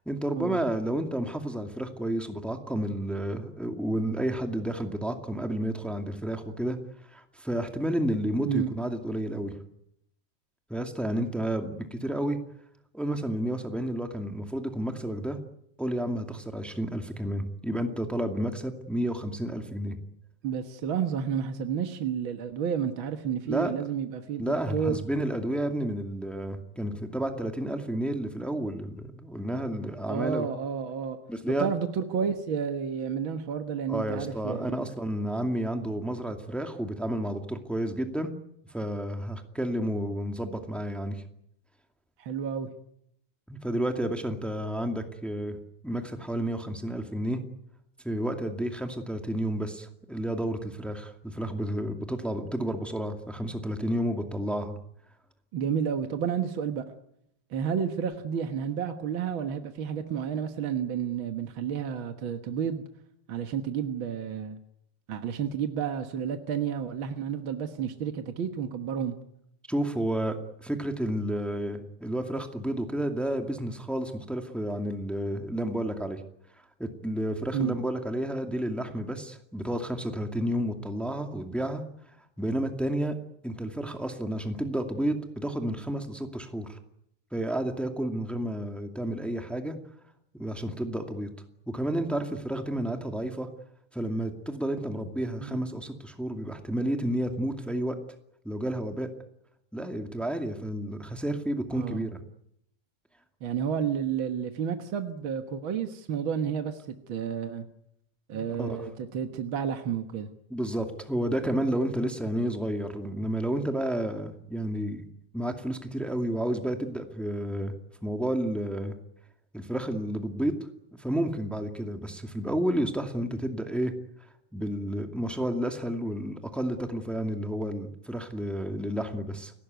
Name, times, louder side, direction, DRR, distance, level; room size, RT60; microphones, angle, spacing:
voice 1, 0.0-6.8 7.1-9.5 10.7-12.4 12.9-15.4 15.8-20.0 23.4-23.7 24.4-30.5 31.3-31.7 33.9-38.3 38.7-41.2 43.5-45.6 45.8-47.4 48.0-54.8 69.7-76.2 76.8-81.8 82.4-83.1 83.4-86.8 87.3-89.7 90.3-91.3 91.7-93.5 93.9-98.0 98.4-99.1 99.7-102.2 108.3-108.8 110.5-115.0 115.3-117.7 118.0-119.0 119.5-120.5 121.0-123.9 124.5-129.5, right 1 dB, ahead, 5 dB, 1.4 m, -31 dB
voice 2, 20.4-25.0 30.1-31.2 31.6-34.9 42.2-42.7 55.5-56.8 57.5-62.8 63.3-64.6 65.1-69.1 77.5-77.7 95.4-95.6 101.7-102.0 103.4-107.7 108.3-110.3, right 7 dB, 50° right, 7 dB, 1.5 m, -31 dB
29.5 x 17.5 x 9.4 m, 0.76 s
omnidirectional pair, 4.0 m